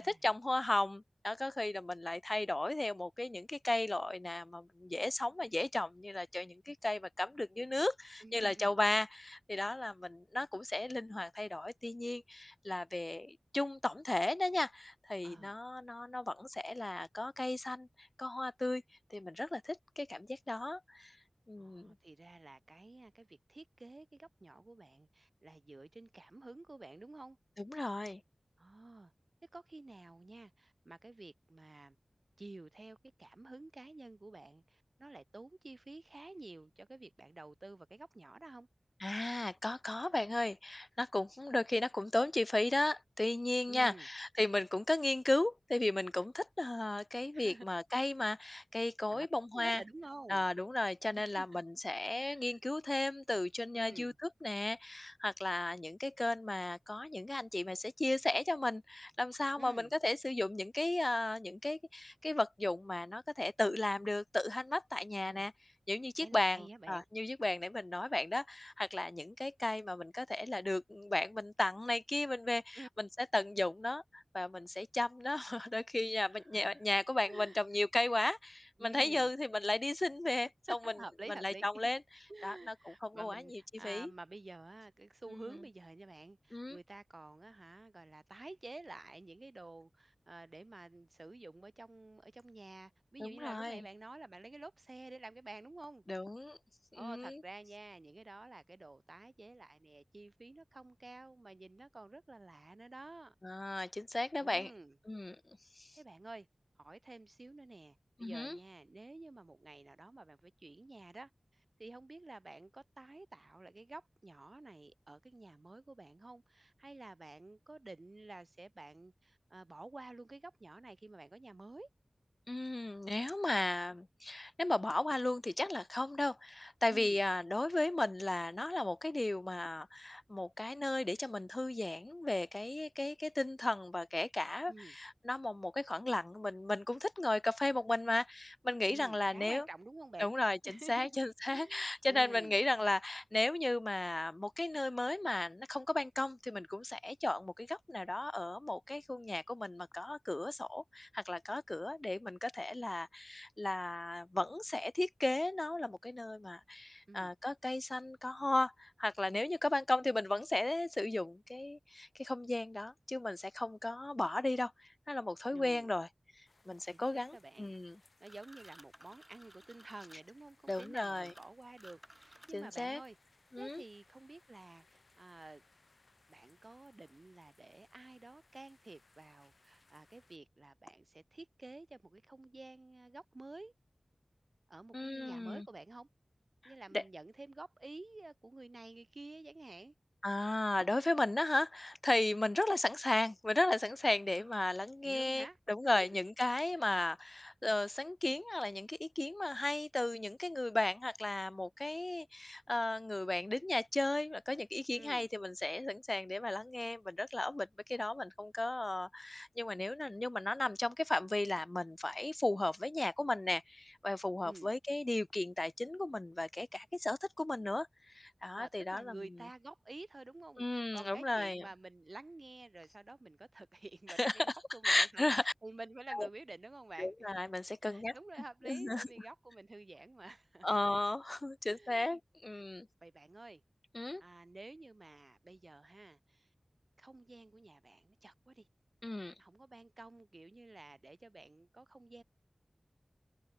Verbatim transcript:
thích trồng hoa hồng, đó, có khi là mình lại thay đổi theo một cái những cái cây loại nào mà mình dễ sống và dễ trồng như là cho những cái cây mà cắm được dưới nước như là Ừm. trầu bà, thì đó là mình nó cũng sẽ linh hoạt thay đổi. Tuy nhiên là về chung tổng thể đó nha, thì Ờ. nó nó nó vẫn sẽ là có cây xanh, có hoa tươi thì mình rất là thích cái cảm giác đó. Ồ, Ừm. thì ra là cái, a, cái việc thiết kế cái góc nhỏ của bạn là dựa trên cảm hứng của bạn, đúng hông? Đúng rồi. Ờ, thế có khi nào nha, mà cái việc mà chiều theo cái cảm hứng cá nhân của bạn nó lại tốn chi phí khá nhiều cho cái việc bạn đầu tư vào cái góc nhỏ đó hông? À, có, có bạn ơi, nó cũng đôi khi nó cũng tốn chi phí đó. Tuy nhiên nha, Ừm. thì mình cũng có nghiên cứu, tại vì mình cũng thích, ờ, cái việc mà cây mà, cây À, cối, bông hết hoa. rồi, đúng hông? Ờ, đúng rồi, cho nên là mình sẽ nghiên cứu thêm từ trên, ơ, Ừm. YouTube nè, hoặc là những cái kênh mà có những cái anh chị mà sẽ chia sẻ cho mình, làm sao mà mình Ừm. có thể sử dụng những cái, ờ, những cái cái vật dụng mà nó có thể tự làm được, tự handmade tại nhà nè, giống như Cái chiếc này bàn, hay á ờ, bạn. như chiếc bàn nãy mình nói bạn đó, hoặc là những cái cây mà mình có thể là được, ừm, bạn mình tặng này kia, mình về Ừm. mình sẽ tận dụng nó và mình sẽ chăm nó. Đôi khi nhà mình nhà nhà của bạn mình trồng nhiều cây quá, mình thấy Ừm. dư thì mình lại đi xin về, xong mình Hợp lý, mình hợp lại lý. trồng lên. Đó, nó cũng không có Mà quá mình nhiều chi à, phí. mà bây giờ á, cái xu hướng Ừm. bây giờ nha bạn, Ừm. người ta còn á hả, gọi là, tái chế lại những cái đồ, ờ, để mà sử dụng ở trong ở trong nhà. Ví dụ Đúng như là lúc nãy rồi. bạn nói là bạn lấy cái lốp xe để làm cái bàn, đúng hông? Đúng, Ờ, thật ừm. ra nha, những cái đó là cái đồ tái chế lại nè, chi phí nó không cao mà nhìn nó còn rất là lạ nữa đó. À, chính xác đó bạn. Ừm. Ừm. Thế bạn ơi, hỏi thêm xíu nữa nè, bây Ừm giờ hứm. nha, nếu như mà một ngày nào đó mà bạn phải chuyển nhà đó, thì hông biết là bạn có tái tạo lại cái góc nhỏ này ở cái nhà mới của bạn hông? Hay là bạn có định là sẽ bạn, ờ, bỏ qua luôn cái góc nhỏ này khi mà bạn có nhà mới? Ừm, nếu mà nếu mà bỏ qua luôn thì chắc là không đâu. Tại vì, Ừm. à, đối với mình là nó là một cái điều mà một cái nơi để cho mình thư giãn về cái cái cái tinh thần và kể cả Ừm. nó một một cái khoảng lặng. Mình mình cũng thích ngồi cà phê một mình mà, mình nghĩ rằng Ừm, là khá quan nếu trọng, đúng hông bạn? đúng rồi, chính xác, chính xác. Cho nên mình Ừm. nghĩ rằng là nếu như mà một cái nơi mới mà nó không có ban công thì mình cũng sẽ chọn một cái góc nào đó ở một cái khu nhà của mình mà có cửa sổ hoặc là có cửa để mình có thể là là vẫn sẽ thiết kế nó là một cái nơi mà, Ừm. ờ, có cây xanh, có hoa. Hoặc là nếu như có ban công thì mình vẫn sẽ sử dụng cái cái không gian đó, chứ mình sẽ không có bỏ đi đâu, nó là một thói quen Ừ. rồi, mình sẽ Chính cố xác gắng đó bạn. ừm. Nó giống như là một món ăn của tinh thần vậy, đúng hông? Không thể Đúng nào mà mình rồi. bỏ qua được. Nhưng Chính mà bạn xác. ơi, thế Ừm. thì không biết là, ờ, bạn có định là để ai đó can thiệp vào, à, cái việc là bạn sẽ thiết kế cho một cái không gian, a, góc mới ở một cái nhà mới Ừm. của bạn hông? Như là Để mình nhận thêm góp ý, ơ, của người này người kia chẳng hạn? À, đối với mình á hả? Thì mình rất là sẵn sàng, mình rất là sẵn sàng để mà lắng Vậy luôn nghe hả? đúng rồi, những cái mà, ờ, sáng kiến hoặc là những cái ý kiến mà hay từ những cái người bạn hoặc là một cái, ờ, người bạn đến nhà chơi và có những cái ý kiến Ừm. hay thì mình sẽ sẵn sàng để mà lắng nghe. Mình rất là open với cái đó, mình không có, ờ nhưng mà nếu n nhưng mà nó nằm trong cái phạm vi là mình phải phù hợp với nhà của mình nè, và phù hợp Ừm. với cái điều kiện tài chính của mình và kể cả cái sở thích của mình nữa. Đó, Ờ, thì tức đó là là người ta góp ý thôi, đúng hông? Ừm, Còn đúng cái rồi. chuyện mà mình lắng nghe rồi sau đó mình có thực hiện vào trong cái góc của mình hay không thì mình phải là người quyết định, đúng hông bạn? Đúng rồi, mình sẽ cân nhắc. Đúng rồi, hợp lý, bởi vì góc của mình thư giãn mà. Ờ, chính xác, ừm. Vậy bạn ơi, Ừm. à, nếu như mà bây giờ ha, không gian của nhà bạn nó chật quá đi, Ừm. hổng có ban công, kiểu như là, để cho bạn có không gian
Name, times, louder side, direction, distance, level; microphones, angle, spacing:
voice 1, 0.0-17.9 18.2-18.8 19.1-21.2 21.5-21.9 27.6-28.2 39.0-49.8 50.3-65.5 65.9-80.8 81.4-82.0 82.4-84.1 86.5-86.8 93.2-93.8 96.1-96.6 96.9-97.4 103.4-104.7 105.1-105.4 105.8-105.9 108.2-108.6 122.5-139.7 140.2-164.7 165.1-166.1 166.7-168.0 170.7-171.3 172.5-173.0 173.5-173.8 184.9-185.7 186.9-187.0 190.2-217.9 218.1-219.2 220.6-221.6 224.2-224.3 224.8-225.5 226.1-226.3 227.0-228.1 228.6-229.1 230.6-232.9 233.9-234.2 239.0-239.3, left 2 dB, 35° left, 0.7 m, -35 dB
voice 2, 8.2-8.7 15.2-15.5 21.6-27.4 28.6-29.1 29.4-32.0 32.4-38.7 43.7-44.1 47.3-47.6 49.1-49.3 49.5-50.5 51.1-51.6 52.2-52.6 53.7-54.2 59.6-59.9 65.2-65.5 66.2-67.0 72.7-72.9 76.3-76.8 77.3-77.6 78.8-79.3 80.7-81.7 82.3-96.0 96.9-103.3 104.4-105.0 105.9-106.5 106.8-121.9 126.9-127.2 134.7-135.0 138.9-140.3 140.6-141.2 141.5-142.6 157.1-157.3 165.5-165.9 166.9-167.7 168.0-173.2 173.6-175.6 176.3-183.7 184.7-186.1 186.6-189.9 194.3-194.4 195.0-195.6 196.0-196.1 204.9-205.3 214.4-214.7 218.5-227.1 227.8-230.7 231.6-232.2 233.0-233.6 234.2-236.5 237.0-238.7 239.4-242.2, right 2 dB, 50° right, 2.7 m, -51 dB
sound 1, 166.5-180.4, left 3 dB, 75° left, 5.2 m, -70 dB
sound 2, 168.2-172.8, right 1 dB, 15° right, 1.5 m, -58 dB
wide cardioid pair, 65°, 0 cm